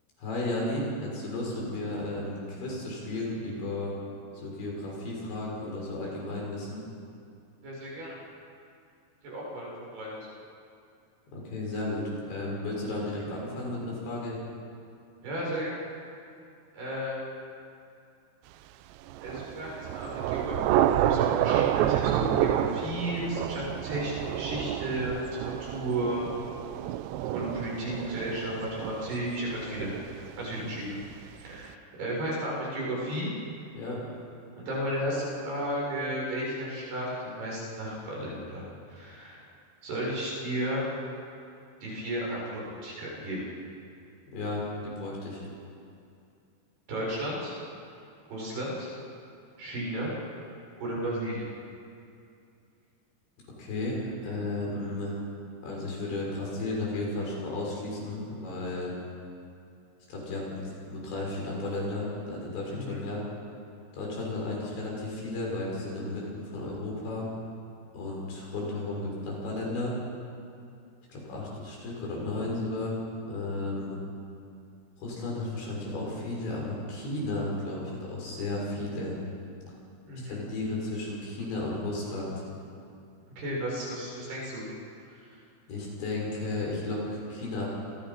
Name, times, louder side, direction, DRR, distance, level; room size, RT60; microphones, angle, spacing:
voice 1, 0.2-4.0 4.3-6.8 11.3-14.4 33.8-34.1 44.3-45.4 53.6-55.2 55.6-58.9 60.1-63.2 63.9-67.3 67.9-70.0 71.1-73.0 73.3-74.0 75.0-79.2 80.3-82.4 85.7-87.7, left 2 dB, 80° left, -3 dB, 8.7 m, -33 dB
voice 2, 7.6-8.2 9.2-10.2 15.2-15.8 16.7-17.2 19.2-26.3 27.3-29.9 30.4-31.0 31.4-33.3 34.6-39.4 39.8-40.9 41.8-43.4 46.9-47.5 48.3-48.9 49.6-50.1 50.8-51.4 62.7-63.0 80.1-80.4 83.4-84.6 85.2-85.3, right 1 dB, 65° right, -4 dB, 9.6 m, -33 dB
Thunder / Rain, 19.1-30.7, right 12 dB, 85° right, 3.0 m, -29 dB
29.5 x 27.0 x 5.8 m, 2.5 s
omnidirectional pair, 5.1 m